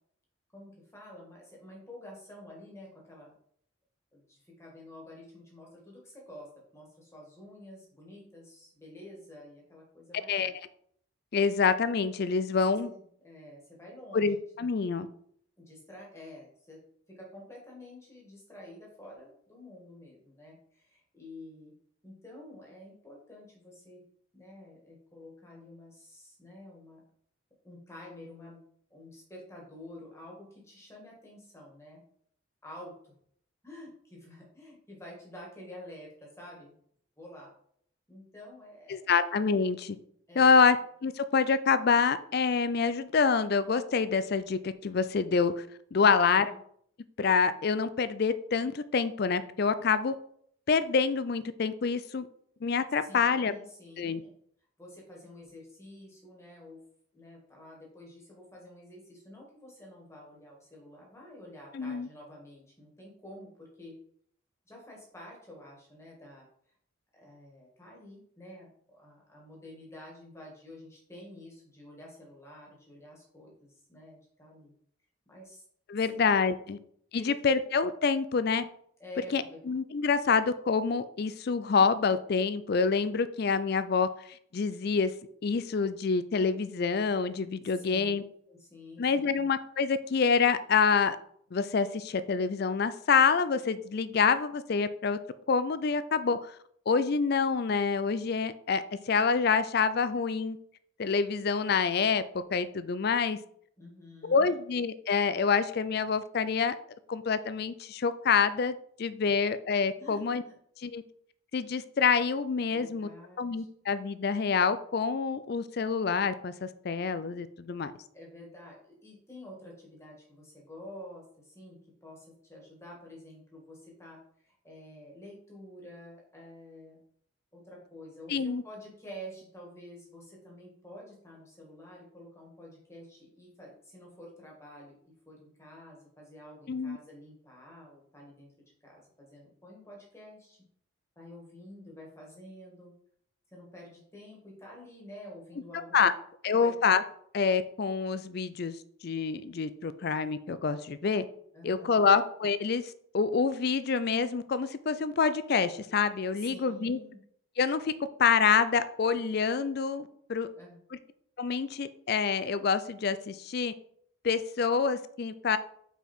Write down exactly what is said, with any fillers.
Como que fala? Mas uma empolgação ali, né, com aquela de ficar vendo o algoritmo te mostra tudo o que você gosta, mostra suas unhas bonitas, beleza e aquela coisa É, mais exatamente, eles vão Você é, você vai por esse longe. caminho. Distra é, você fica completamente distraída fora do mundo mesmo, né. E, então é importante você, né, eh, colocar ali umas, né, uma um timer, uma um despertador, algo que te chame a atenção, né, alto, que vai que vai te dar aquele alerta, sabe. Vou lá. Então é Exatamente. Então eu é. acho que isso pode acabar, eh, me ajudando. Eu gostei dessa dica que você deu do alarme Uhum. pra eu não perder tanto tempo, né, porque eu acabo perdendo muito tempo e isso me atrapalha Sim, sim. bastante. Você fazer um exercício, né, ou f né, falar: "Depois disso eu vou fazer um exercício", não que você não vá olhar o celular, vai olhar à Uhum. tarde novamente, não tem como, porque já faz parte eu acho, né, da eh, tá aí, né, a a modernidade invadiu, a gente tem isso de olhar celular, de olhar as coisas, né, de estar ali. Mas se Verdade. E de perder o tempo, né. É, Porque é ve muito engraçado como isso rouba o tempo. Eu lembro que a minha avó dizia s isso de televisão, de Sim, videogame, sim, mas era sim. uma coisa que era a você assistia a televisão na sala, você desligava, você ia pra outro cômodo e acabou. Hoje não, né, hoje é é se ela já achava ruim televisão na época e tudo mais, Uhum. hoje, eh, eu acho que a minha avó ficaria completamente chocada de ver, eh, como a gente se distraiu mesmo totalmente Verdade. da vida real com o celular, com essas telas e tudo mais. É verdade. E tem outra atividade que você gosta, assim, que possa te ajudar? Por exemplo, você tá eh, leitura, eh, outra coisa, ouvir um Sim. podcast, talvez você também pode estar no celular e colocar um podcast e fa se não for trabalho e for em casa, fazer algo em Uhum. casa, limpar ou estar ali dentro de casa fazendo, põe um podcast, vai ouvindo, vai fazendo, você não perde tempo e tá ali, né, Isso ouvindo eu algo faço. Eu oi? faço, eh, com os vídeos de de true crime que eu gosto de ver, eu Aham. coloco eles o o vídeo mesmo como se fosse um podcast, sabe. Eu ligo o vídeo Sim. e eu não fico parada olhando para o Hã. porque realmente, eh, eu gosto de assistir pessoas que fa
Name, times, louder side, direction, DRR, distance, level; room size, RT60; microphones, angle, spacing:
voice 1, 0.5-3.4 4.1-6.5 6.7-10.5 12.3-14.3 15.6-16.8 17.1-21.7 22.0-24.0 24.3-27.0 27.6-28.6 28.9-32.0 32.6-33.1 33.6-36.7 37.2-37.5 38.1-39.2 40.3-40.7 46.0-46.6 53.0-54.3 54.8-56.8 57.1-64.0 64.7-66.5 67.1-74.7 75.3-75.6 76.0-76.1 77.2-77.3 79.0-79.6 87.7-88.1 88.5-89.4 103.8-104.6 110.0-110.6 112.7-113.7 118.1-127.0 127.5-135.0 135.3-138.5 138.8-140.6 141.2-142.9 143.5-146.0 146.5-146.7 151.5-152.2 156.3-157.2 160.6-160.8, left 1 dB, 15° left, -3 dB, 1.8 m, -49 dB
voice 2, 11.3-12.9 14.1-15.1 38.9-40.0 40.4-40.8 41.0-45.7 45.9-46.5 47.2-50.1 50.7-52.3 52.6-53.5 54.0-54.2 61.7-62.1 75.9-76.8 77.1-78.6 79.3-84.1 84.5-85.1 85.4-88.2 89.0-91.2 91.5-95.2 95.5-96.5 96.9-100.6 101.0-102.2 102.5-103.4 104.2-106.8 107.1-110.4 110.8-111.0 111.5-113.1 113.4-117.9 128.3-128.6 136.7-137.0 145.9-146.1 146.4-147.0 147.3-148.8 149.0-151.2 151.6-152.8 153.1-157.0 157.6-157.9 158.2-160.5 161.4-163.7 164.2-165.6, left 5 dB, 50° left, 14 dB, 0.4 m, -27 dB
5.6 x 4.7 x 4.4 m, 0.65 s
head